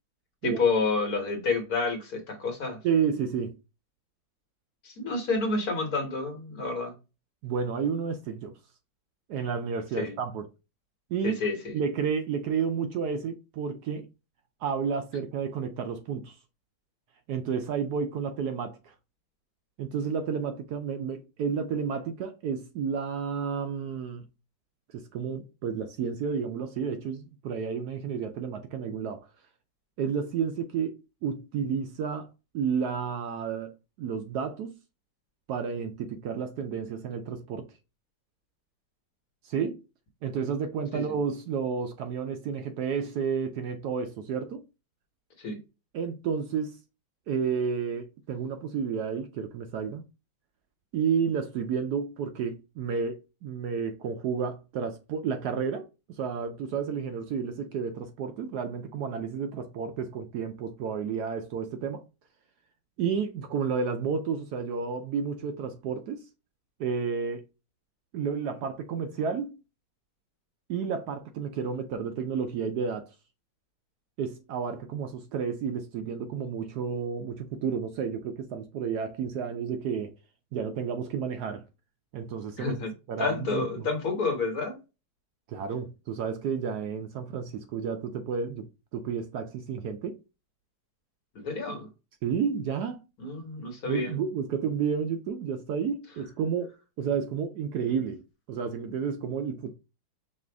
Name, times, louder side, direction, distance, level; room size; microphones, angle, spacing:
voice 1, 0.4-2.8 4.8-6.9 10.0-10.2 11.2-11.7 40.9-41.0 45.4-45.6 82.6-82.9 83.2-84.8 91.3-91.9 93.2-94.2, left 3 dB, 55° left, 1.6 m, -29 dB
voice 2, 2.8-3.6 7.4-8.5 9.3-10.5 11.1-11.4 11.7-14.1 14.6-16.4 17.3-18.9 19.8-24.3 24.9-29.2 30.0-32.3 32.5-33.7 34.0-34.8 35.5-37.7 39.4-39.8 40.2-44.6 45.9-46.8 47.3-50.1 50.9-62.0 63.0-66.3 66.8-67.4 68.1-69.6 70.7-73.1 74.2-80.1 80.5-81.6 82.1-82.7 83.1-83.9 85.5-90.2 92.2-93.0 93.9-96.7 97.0-99.8, right 6 dB, 70° right, 1.0 m, -31 dB
5.0 x 2.4 x 3.3 m
omnidirectional pair, 2.0 m